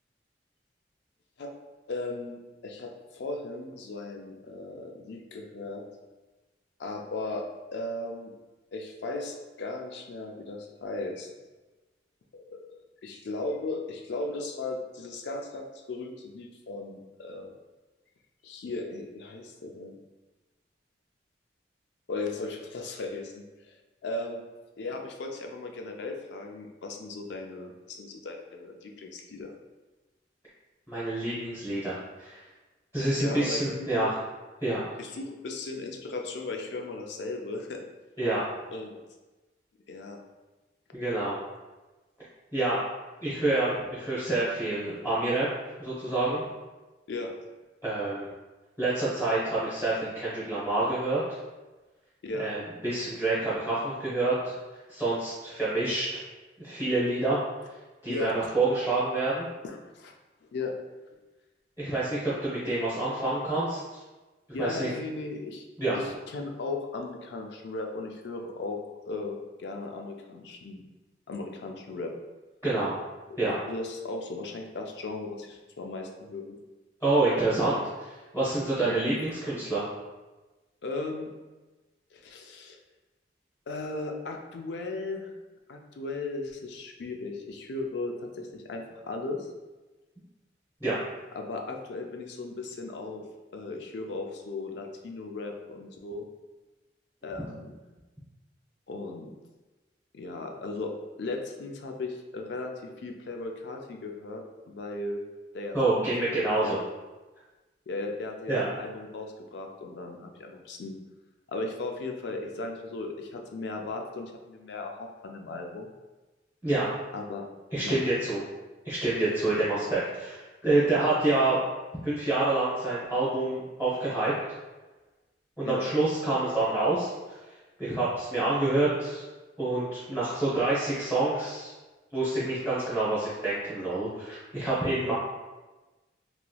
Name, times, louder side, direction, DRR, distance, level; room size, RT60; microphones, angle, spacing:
voice 1, 1.9-5.8 6.8-8.3 8.7-11.3 12.3-12.6 13.0-17.5 18.4-20.0 22.1-24.4 24.8-29.6 33.2-33.6 34.0-34.1 35.0-37.8 38.7-39.0 39.9-40.2 47.1-47.3 52.2-52.5 58.1-58.3 59.6-60.1 60.5-60.7 64.5-65.7 65.9-68.8 69.1-70.8 71.3-72.1 73.3-73.4 73.7-76.6 78.8-79.0 80.8-81.3 82.1-82.8 83.7-85.3 85.7-89.5 91.3-93.2 93.5-96.3 97.2-97.7 98.9-99.3 100.1-100.9 101.2-102.7 103.0-105.2 105.5-106.7 107.9-111.0 111.5-115.9 117.1-117.4 117.8-118.1 125.6-125.8, left 2 dB, 65° left, 3 dB, 0.4 m, -36 dB
voice 2, 30.9-32.4 32.9-34.1 34.6-34.8 38.2-38.4 40.9-41.4 42.5-42.8 43.2-45.5 45.8-46.4 47.8-48.3 48.8-51.2 52.3-54.5 54.9-56.1 56.6-57.4 58.0-59.5 61.8-63.8 64.6-64.9 65.8-66.0 72.6-73.0 73.4-73.5 77.0-79.9 90.8-90.9 105.7-106.8 108.5-108.6 116.6-116.9 117.7-118.4 118.8-121.6 122.0-124.3 125.6-127.1 127.8-129.2 129.6-131.7 132.1-135.1, right 2 dB, 15° left, -11 dB, 0.8 m, -27 dB
3.1 x 2.9 x 2.2 m, 1.2 s
head